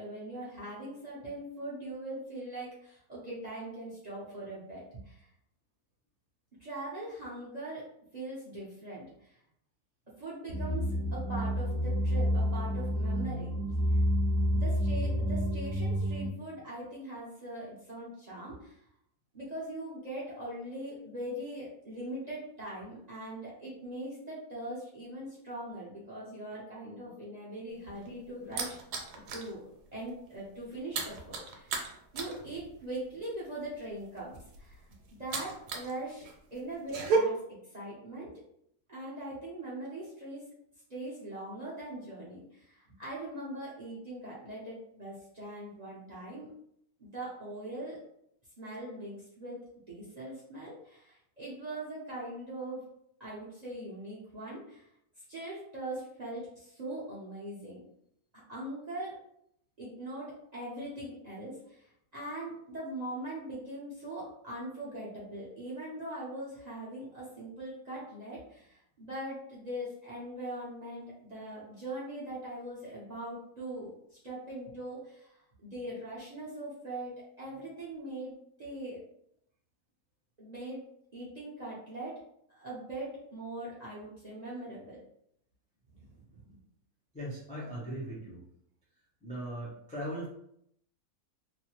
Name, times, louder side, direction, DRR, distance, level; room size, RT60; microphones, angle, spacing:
voice 1, 0.0-5.3 6.6-7.8 8.1-9.4 10.2-13.5 13.9-14.0 14.5-18.8 19.3-28.8 29.3-34.8 35.2-37.4 37.7-38.3 38.9-40.5 40.9-46.5 47.0-48.0 48.6-49.6 49.9-52.8 53.2-54.9 55.3-57.8 58.5-59.1 59.8-79.0 80.4-80.8 81.1-82.2 82.5-85.0 86.0-86.6, right 1 dB, 40° right, -7 dB, 0.6 m, -41 dB
sound 1, 10.5-16.3, equal, 60° right, 0.9 m, -29 dB
sound 2, 27.7-29.5 29.9-30.1 30.3-35.9 36.2-37.2, right 5 dB, 85° right, 1.2 m, -35 dB
voice 2, 87.1-88.4 89.2-90.3, right 1 dB, 10° left, -7 dB, 0.3 m, -39 dB
3.1 x 2.1 x 2.9 m, 0.72 s
omnidirectional pair, 1.7 m